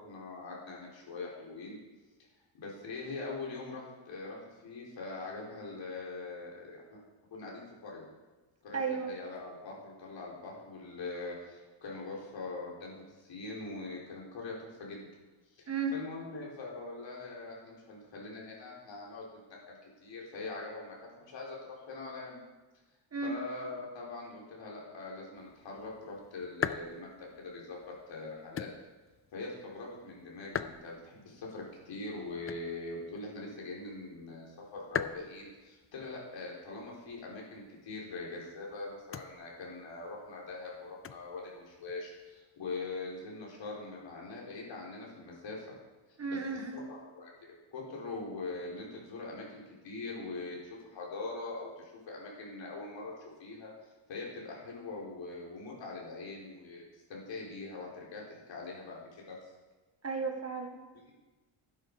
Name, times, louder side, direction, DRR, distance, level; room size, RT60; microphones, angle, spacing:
voice 1, 0.0-1.8 2.5-7.0 7.3-8.1 8.6-15.1 15.5-21.6 21.9-22.4 23.2-27.8 28.1-28.7 29.3-45.8 46.3-46.4 46.7-47.3 47.7-53.7 54.1-56.8 57.1-59.4 60.9-61.1, left 3 dB, 60° left, -3 dB, 4.5 m, -42 dB
voice 2, 8.7-9.1 15.7-15.9 23.1-23.4 46.2-46.8 60.0-60.8, right 4 dB, 30° right, 3 dB, 1.5 m, -34 dB
sound 1, 25.3-42.4, left 7 dB, 30° left, 0.5 m, -44 dB
12.0 x 10.5 x 4.9 m, 1.2 s
cardioid pair, 105°, 50 cm